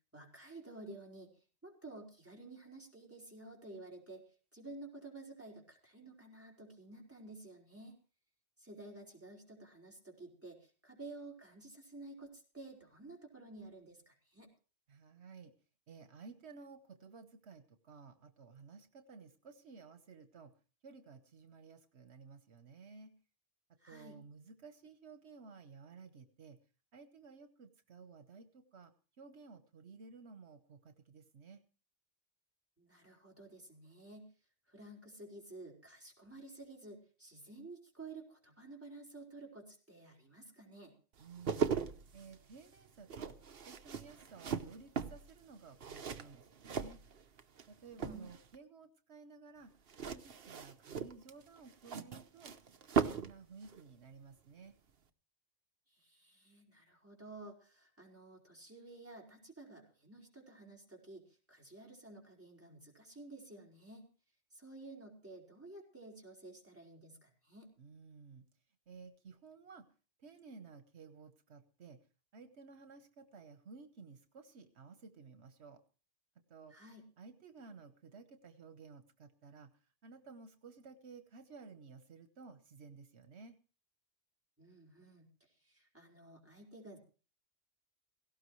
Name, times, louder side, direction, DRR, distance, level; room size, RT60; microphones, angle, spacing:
voice 1, 0.1-1.3 1.6-4.2 4.5-8.0 8.6-14.5 23.8-24.2 32.8-34.3 34.7-40.9 48.0-48.3 55.9-64.1 64.5-67.6 76.7-77.0 84.6-85.3 85.6-87.0, right 2 dB, 10° right, -2 dB, 4.6 m, -52 dB
voice 2, 14.9-15.5 15.9-20.5 20.8-23.1 23.9-26.6 26.9-28.9 29.2-31.6 41.2-41.7 42.1-43.4 43.6-47.0 47.7-49.7 50.0-52.5 52.9-54.7 67.8-68.5 68.9-69.9 70.2-72.0 72.3-75.8 76.5-76.7 77.2-79.7 80.0-83.5, right 4 dB, 80° right, 8 dB, 1.4 m, -55 dB
sound 1, 41.2-47.6 47.9-48.6 49.9-53.4 53.6-53.8, right 6 dB, 60° right, 1.1 m, -38 dB
18.0 x 16.5 x 3.2 m, 0.37 s
omnidirectional pair, 1.1 m